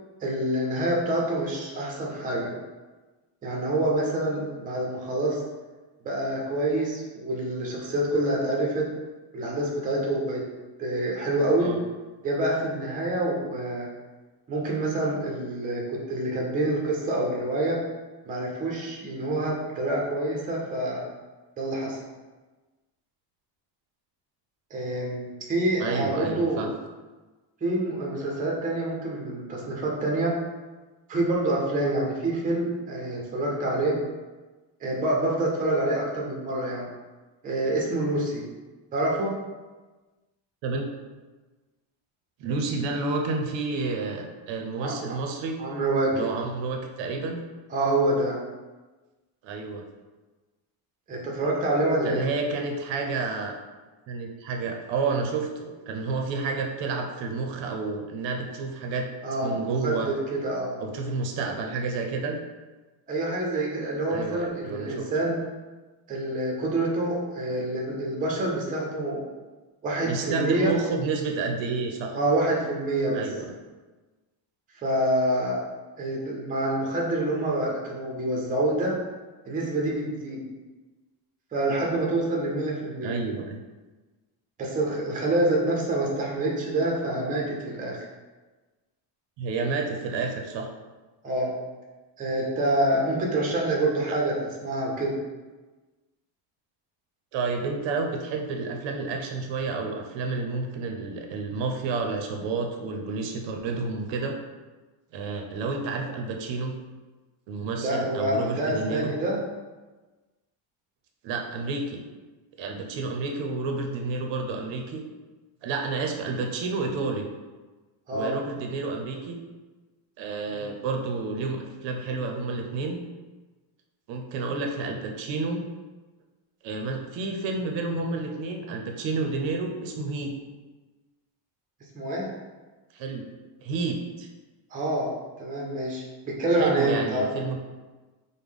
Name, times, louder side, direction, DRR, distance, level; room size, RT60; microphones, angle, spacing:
voice 1, 0.2-2.5 3.4-5.4 6.0-8.9 9.3-10.4 10.8-11.7 12.2-13.9 14.5-17.8 18.2-21.0 21.6-22.0 24.7-26.7 27.6-30.3 31.1-34.0 34.8-36.9 37.4-38.5 38.9-39.3 44.8-45.0 45.6-46.3 47.7-48.4 51.1-52.3 59.2-60.8 63.1-65.4 66.1-69.2 69.8-70.7 72.1-73.3 74.7-75.6 76.0-79.0 79.5-80.4 81.5-83.2 84.6-88.1 91.2-91.5 92.2-95.2 107.5-109.4 118.1-118.4 120.5-120.7 131.9-132.3 134.7-135.1 135.4-137.3, right 1 dB, 20° right, -2 dB, 0.5 m, -27 dB
voice 2, 25.8-26.7 40.6-40.9 42.4-45.6 46.1-47.4 49.4-49.8 52.0-53.6 54.1-59.1 59.4-60.1 60.8-62.4 64.1-65.1 70.0-72.2 73.1-73.4 83.0-83.6 89.4-90.7 97.3-104.4 105.1-106.8 107.5-109.1 111.2-112.0 112.6-115.0 115.6-117.3 118.1-119.4 120.2-123.0 124.1-125.6 126.6-130.3 132.9-133.2 133.6-134.3 136.6-137.6, right 4 dB, 65° right, 3 dB, 0.6 m, -30 dB
5.1 x 2.1 x 3.5 m, 1.2 s
cardioid pair, 180°, 47 cm